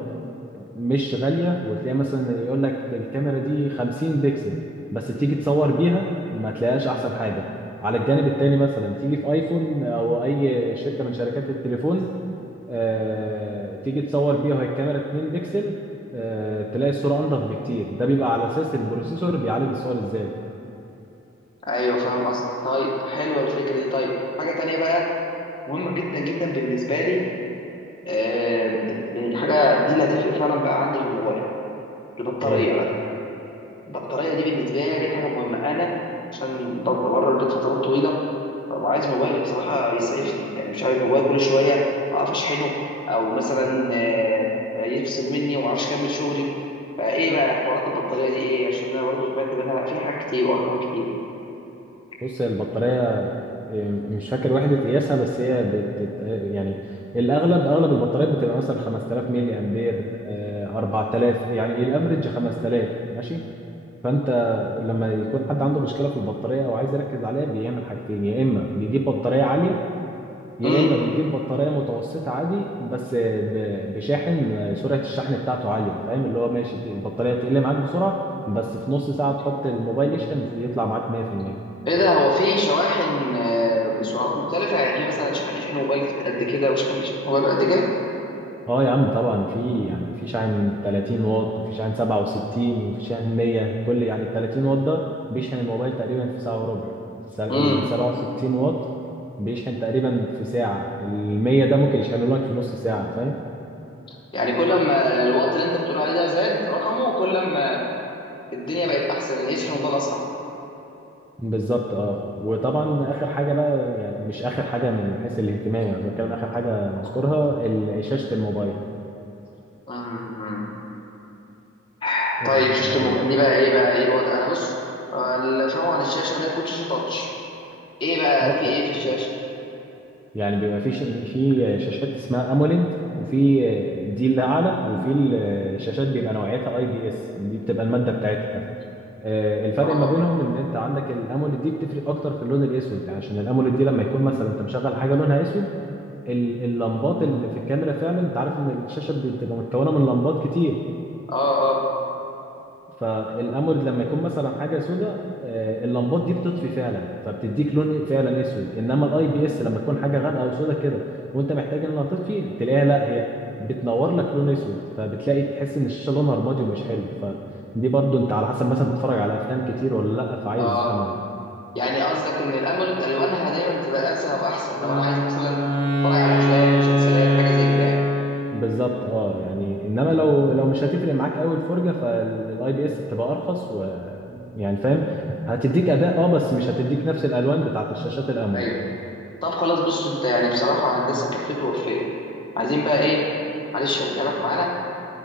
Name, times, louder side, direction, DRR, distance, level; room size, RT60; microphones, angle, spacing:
voice 1, 0.5-4.6 4.9-7.5 7.8-12.2 12.7-15.8 16.1-20.3 32.4-32.7 52.2-63.4 64.0-69.8 70.6-78.2 78.5-81.6 88.7-95.0 95.3-97.0 97.4-98.8 99.4-103.4 111.4-118.8 122.4-123.2 128.4-128.7 130.3-138.6 139.2-145.7 146.3-150.8 153.0-161.0 161.3-163.3 163.6-167.4 167.7-171.1 178.5-188.7, right 1 dB, 10° right, -1 dB, 0.3 m, -23 dB
voice 2, 21.7-25.1 25.7-27.2 28.0-31.4 32.2-32.8 33.9-35.9 36.4-38.2 38.7-41.8 42.1-42.7 43.1-44.5 44.7-46.5 47.0-51.1 70.6-70.9 81.8-87.9 97.5-97.8 104.3-107.8 108.5-110.2 119.9-120.7 122.0-124.7 125.1-127.3 128.0-129.3 139.8-140.1 151.3-151.8 170.6-170.9 171.7-175.6 176.0-178.0 188.5-188.8 189.4-192.0 192.6-193.2 193.7-194.7, left 1 dB, 25° left, -2 dB, 0.9 m, -22 dB
Wind instrument woodwind instrument, 174.7-178.9, equal, 45° right, 1.5 m, -21 dB
9.4 x 5.0 x 5.0 m, 3.0 s
head